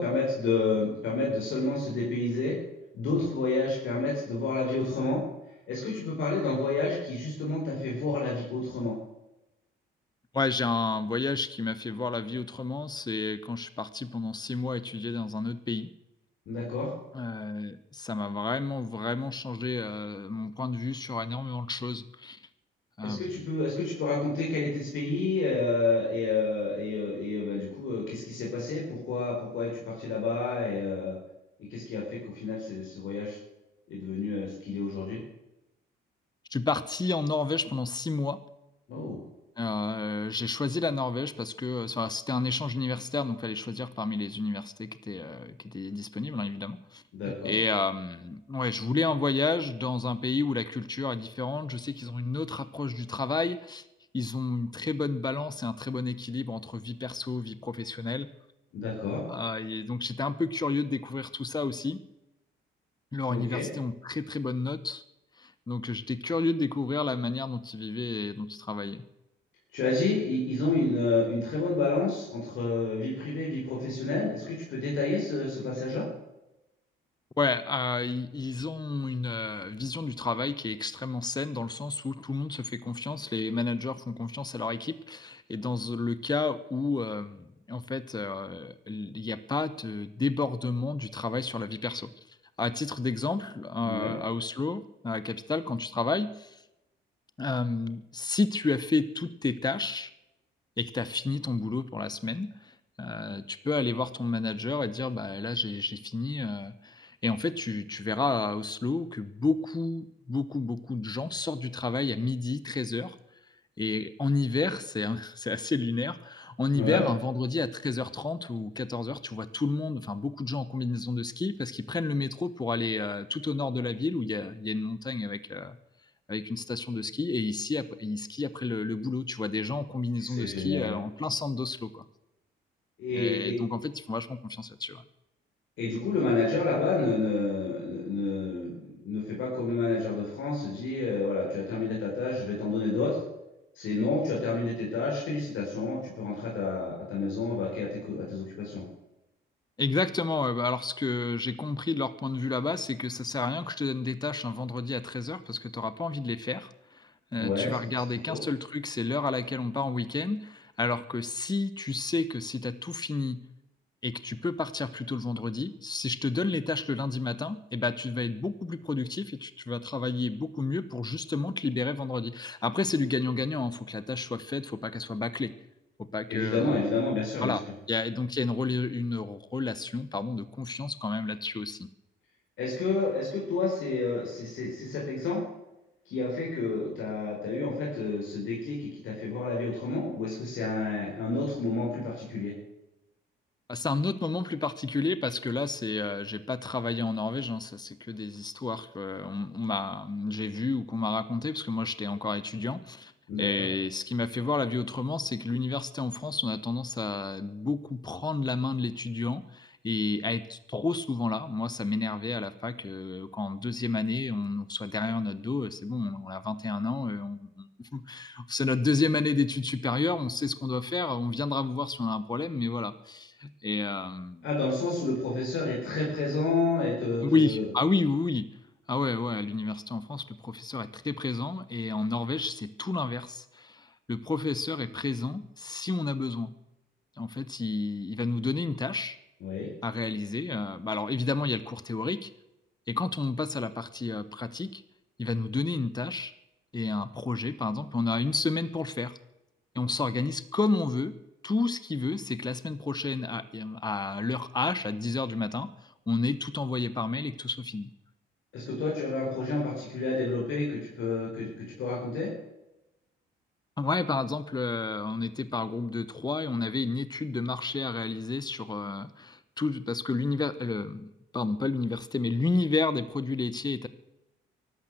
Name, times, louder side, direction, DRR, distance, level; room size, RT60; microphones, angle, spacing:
voice 1, 0.0-2.6 2.9-5.2 5.7-8.9 16.5-16.9 23.0-31.2 31.7-33.4 33.9-35.2 38.9-39.2 47.1-47.5 58.7-59.2 63.3-63.7 69.7-76.0 93.8-94.1 116.7-117.0 130.2-131.0 133.0-133.6 135.8-143.2 143.7-148.8 157.4-157.7 158.3-158.4 176.3-177.6 182.6-185.4 186.1-192.5 203.3-203.6 224.4-227.7 239.4-239.7 258.5-262.3, left 3 dB, 75° left, -4 dB, 4.8 m, -30 dB
voice 2, 10.3-15.9 17.1-22.4 23.0-23.4 36.5-38.4 39.6-53.8 54.1-58.3 59.3-62.0 63.1-65.0 65.4-69.0 77.4-92.1 92.6-96.6 97.4-100.1 100.8-113.1 113.8-125.8 126.3-132.0 133.1-135.0 149.8-163.4 164.0-175.5 176.0-177.0 177.4-177.6 177.9-181.9 193.7-203.1 203.4-224.5 227.2-228.5 228.9-236.5 237.2-239.2 239.8-242.3 242.9-244.8 245.2-246.3 246.7-249.2 249.7-251.1 251.4-257.9 263.8-273.9, left 3 dB, 20° left, 14 dB, 1.1 m, -31 dB
15.5 x 12.0 x 7.8 m, 0.93 s
cardioid pair, 90°, 20 cm